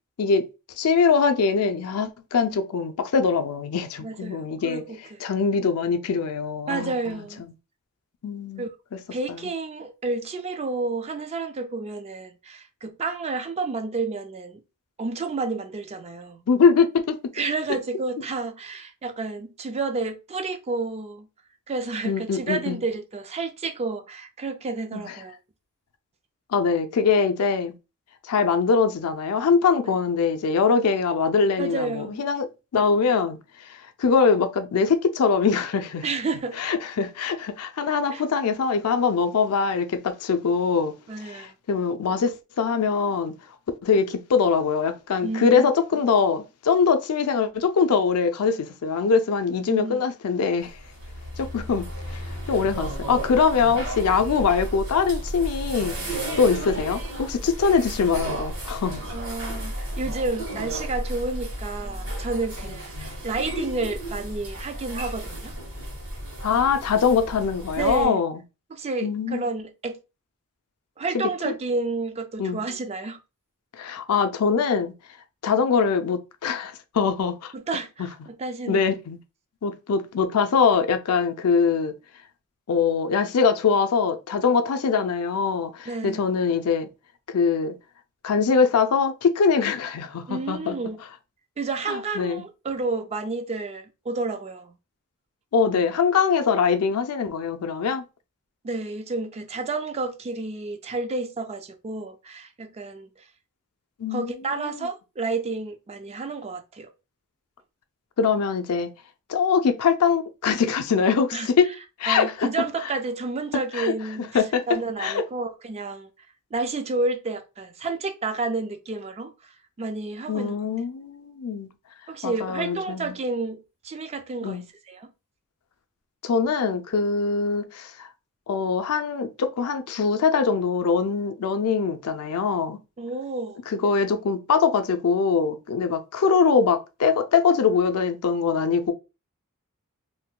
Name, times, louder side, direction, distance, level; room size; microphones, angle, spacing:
voice 1, 0.8-4.8 5.2-7.2 8.2-8.7 9.3-9.5 16.5-17.2 22.0-22.8 24.9-25.1 26.5-27.7 28.3-32.5 32.7-36.1 36.6-40.9 41.2-43.3 43.8-50.8 51.4-52.2 52.5-59.0 66.4-68.4 69.0-69.4 71.1-71.3 72.4-72.6 73.7-74.9 75.4-77.5 78.0-78.1 78.7-79.2 79.6-81.9 82.7-86.9 87.3-87.8 88.2-90.8 91.9-92.4 95.5-98.0 104.0-104.9 108.2-108.9 109.3-111.7 112.0-112.5 113.7-114.6 115.0-115.2 120.3-121.7 122.2-123.2 124.4-124.6 126.2-128.1 128.5-132.8 133.7-138.9, left 5 dB, 80° left, 0.4 m, -23 dB
voice 2, 4.0-5.2 6.7-7.4 8.6-8.7 9.1-14.6 15.0-16.5 17.3-21.3 21.7-25.4 29.8-29.9 31.6-32.2 36.0-36.6 38.1-38.2 41.1-41.5 45.2-45.7 49.7-50.0 59.1-65.5 67.8-68.2 68.7-70.0 71.0-73.2 77.5-77.9 78.3-78.8 85.9-86.2 90.3-91.0 91.6-94.8 98.6-103.1 104.1-106.9 111.3-111.5 112.1-116.1 116.5-120.6 122.1-125.1 133.0-133.6, right 3 dB, 30° right, 0.3 m, -30 dB
sound 1, 50.6-68.1, right 1 dB, 65° right, 1.5 m, -33 dB
3.6 x 2.7 x 2.2 m
head